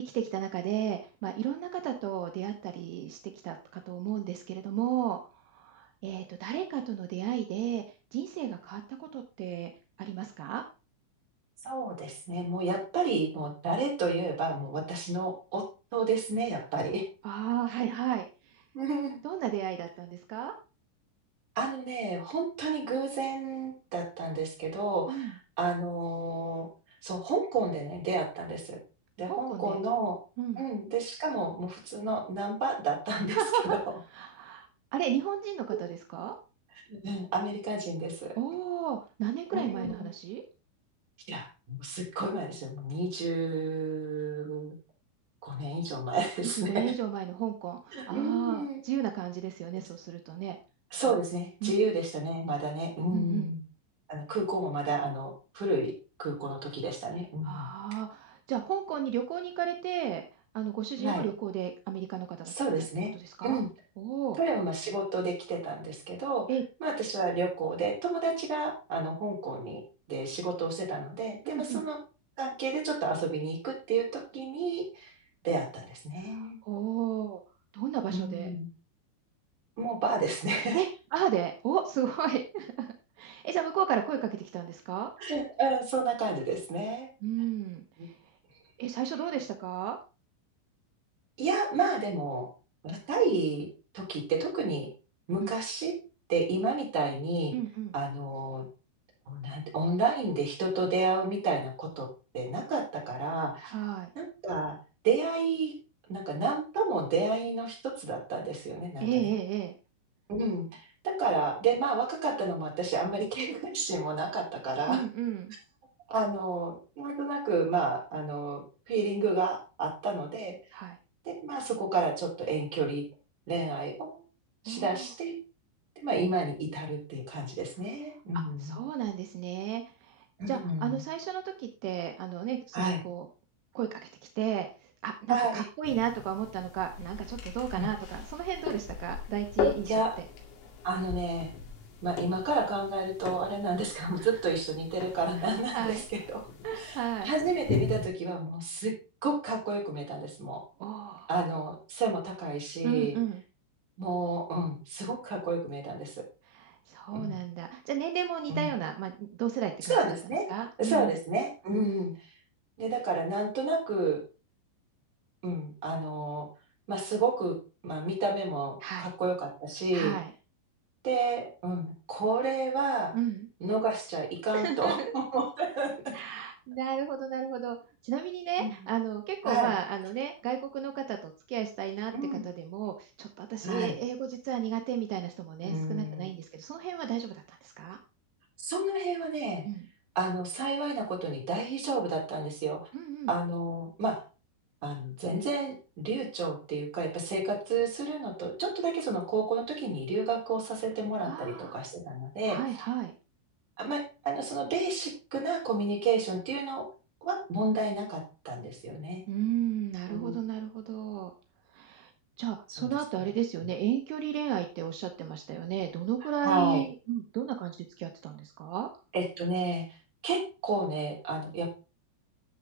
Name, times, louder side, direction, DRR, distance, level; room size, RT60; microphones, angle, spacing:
voice 1, 0.1-3.2 3.4-5.2 5.5-7.8 8.1-9.7 10.0-10.6 17.2-18.3 19.2-20.5 25.1-25.3 29.3-29.8 30.4-30.6 33.3-33.8 34.1-36.4 38.4-40.4 46.4-50.6 51.6-51.8 53.1-53.5 57.4-60.2 60.6-62.5 63.2-63.6 64.0-64.4 66.5-66.6 71.5-71.8 76.2-77.4 77.7-78.5 80.7-82.9 83.2-85.1 87.2-88.1 88.8-90.0 95.4-95.5 97.5-97.9 103.6-104.1 109.0-109.7 114.9-115.6 120.7-121.0 124.7-125.1 128.3-133.3 133.8-134.0 134.4-134.7 135.0-140.3 145.4-146.0 146.6-147.3 150.8-151.3 152.8-153.4 156.5-160.2 160.5-161.1 161.7-162.1 168.8-169.1 169.9-170.3 173.1-173.5 174.5-175.1 176.1-177.8 178.0-188.0 189.7-189.8 192.9-193.3 201.2-201.8 202.5-203.1 209.3-211.3 211.7-212.1 212.4-218.9, right 12 dB, 75° right, 5 dB, 2.6 m, -33 dB
voice 2, 11.6-15.6 15.9-17.0 18.7-19.2 21.6-26.7 27.0-28.8 29.2-30.1 30.6-33.4 35.7-35.8 36.9-38.4 39.5-40.1 41.3-44.7 45.4-46.8 47.9-48.8 50.9-53.6 54.1-55.9 56.2-57.7 61.0-61.2 62.5-63.1 63.4-63.7 64.4-66.5 66.8-69.8 70.1-72.0 72.4-75.1 75.4-76.6 78.1-78.7 79.8-80.8 85.2-87.1 88.0-88.1 91.4-92.5 92.8-93.7 93.9-94.9 95.3-95.9 96.3-97.5 97.9-98.7 99.3-102.1 102.3-103.7 104.2-104.8 105.0-105.7 106.1-109.3 110.3-115.0 116.1-120.5 121.2-123.0 123.5-124.2 124.6-125.4 126.0-128.8 130.4-131.0 132.7-133.0 135.3-135.6 137.8-137.9 139.8-140.2 140.8-141.5 142.0-146.4 146.7-148.9 149.2-150.6 151.3-153.2 154.0-156.2 157.1-157.4 158.5-158.7 159.9-160.5 160.8-162.1 162.8-164.2 165.4-166.5 166.9-167.5 167.8-170.1 171.0-173.1 173.6-176.1 178.6-178.9 179.4-179.7 182.1-182.5 183.6-184.0 185.6-186.3 188.6-189.6 190.2-192.8 193.3-194.2 194.8-202.6 203.8-206.9 207.2-209.2 210.1-210.3 212.8-212.9 216.4-216.8 219.1-219.8 220.2-221.7, right 3 dB, 40° right, -2 dB, 4.9 m, -31 dB
sound 1, 135.8-148.1, left 5 dB, 85° left, 4.8 m, -37 dB
12.0 x 7.4 x 3.5 m, 0.31 s
omnidirectional pair, 5.8 m